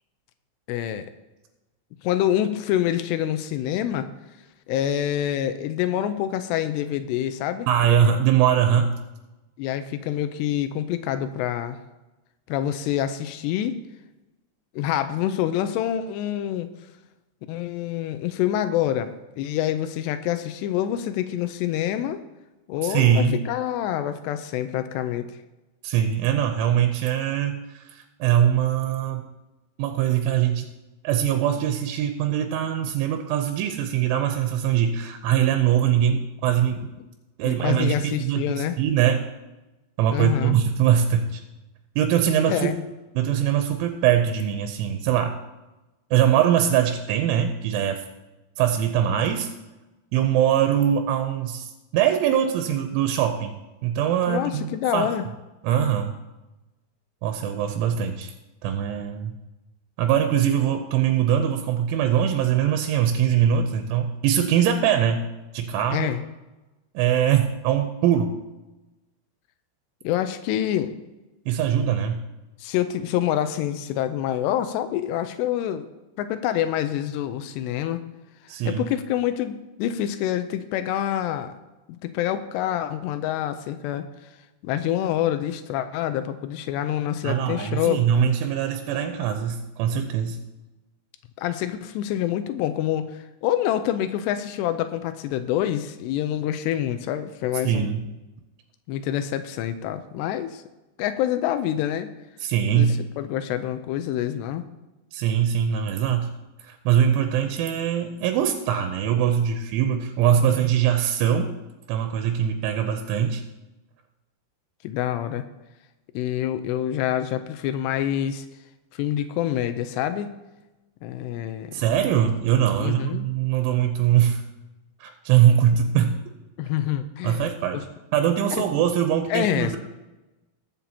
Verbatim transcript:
Quando um filme ele chega no cinema, é, ele demora um pouco a sair em D V D, sabe? Ah, aham, demora, aham. E aí fica meio que complicado para para você assistir rápido. Vamos supor, lançou um, um, um, um filme agora, e aí você já quer assistir, ou você tem que ir no cinema, ou vai Sim, ficar, vai ficar sem praticamente. sim. É, não, realmente é, é uma, uma coisa que a gente. Assim, eu gosto de assistir quando ele tá no cinema por causa disso, assim, que dá uma sensação de, ah, ele é novo, ninguém, quase, ni- é mais Quase ninguém difícil de assistiu, assistir, né? né? É uma coisa que eu Aham. gosto bastante. E eu tenho um cinema super, É. eu tenho um cinema super perto de mim, assim, sei lá. Eu já moro numa cidade que tem, né? Que já é, facilita mais. E eu moro a uns dez minutos, assim, do, do shopping. Então é Nossa, que da fácil. hora. Aham. Nossa, eu gosto bastante. Então é. Agora, inclusive, eu vou, tô me mudando, eu vou ficar um pouquinho mais longe, mas é mesmo assim, é uns quinze minutos, então. Isso quinze a pé, né? De carro É. é, é um pulo. Eu acho que Isso ajuda, né? se eu, ti- se eu morasse em cidade maior, sabe? Eu acho que eu frequentaria mais vezes o, o cinema. É porque Sim. fica muito difícil, que a gente tem que pegar uma, tem que pegar o carro, mandar cerca mais de uma hora de estrada para poder chegar numa Ah, cidade que não, tem aí sim, shopping. realmente é melhor esperar em casa, com certeza. A não ser que o filme seja muito bom, como. Ou não também, que eu fui assistir o Auto da Compadecida dois e eu não gostei muito, sabe? Foi mais um, Sim, muita decepção e tal. Mas é coisa da vida, né? Às vezes você sim, pode gostar de uma coisa, às vezes não. sim, sim, não, exato. Mas o importante é, é gostar, né? Eu gosto de filme, eu gosto bastante de ação, então é uma coisa que me pega bastante. Que da hora. Eu, eu já, já prefiro mais filme de comédia, sabe? É... Sério? Eu não, eu já Uhum. não dou muito, já não curto tanto, mas faz parte. Cada um tem o seu gosto, e o bom é que tem É, filmes.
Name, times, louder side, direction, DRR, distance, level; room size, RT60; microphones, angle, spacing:
voice 1, 0.7-1.1 2.0-4.1 4.7-7.7 9.6-11.8 12.5-13.8 14.7-16.7 17.5-22.2 22.7-25.3 37.4-38.8 40.1-40.6 42.5-42.8 54.3-55.2 65.9-66.3 70.0-70.9 72.6-75.9 76.2-78.1 78.7-81.5 82.0-84.1 84.6-88.0 91.4-97.9 98.9-100.6 101.0-102.1 102.7-104.7 114.8-115.4 116.1-118.5 118.9-120.3 121.0-121.8 122.8-123.3 126.6-127.9 129.3-129.8, left 11 dB, 85° left, 9 dB, 2.5 m, -26 dB
voice 2, 7.7-9.0 22.8-23.4 25.8-29.2 29.8-30.7 31.0-36.9 37.4-38.5 38.8-39.3 40.0-41.4 42.0-42.7 43.2-45.4 46.1-48.0 48.6-49.5 50.1-51.7 51.9-53.6 53.8-55.1 55.6-56.1 57.2-58.3 58.6-59.4 60.0-65.3 65.5-66.1 67.0-68.4 71.5-72.2 78.5-78.8 87.2-90.4 97.6-98.0 102.4-103.0 105.1-106.3 106.6-111.5 111.9-113.4 121.7-124.4 125.0-126.2 127.2-127.9 128.1-129.8, right 9 dB, 80° right, 5 dB, 3.1 m, -22 dB
22.0 x 7.6 x 2.9 m, 1.0 s
omnidirectional pair, 5.6 m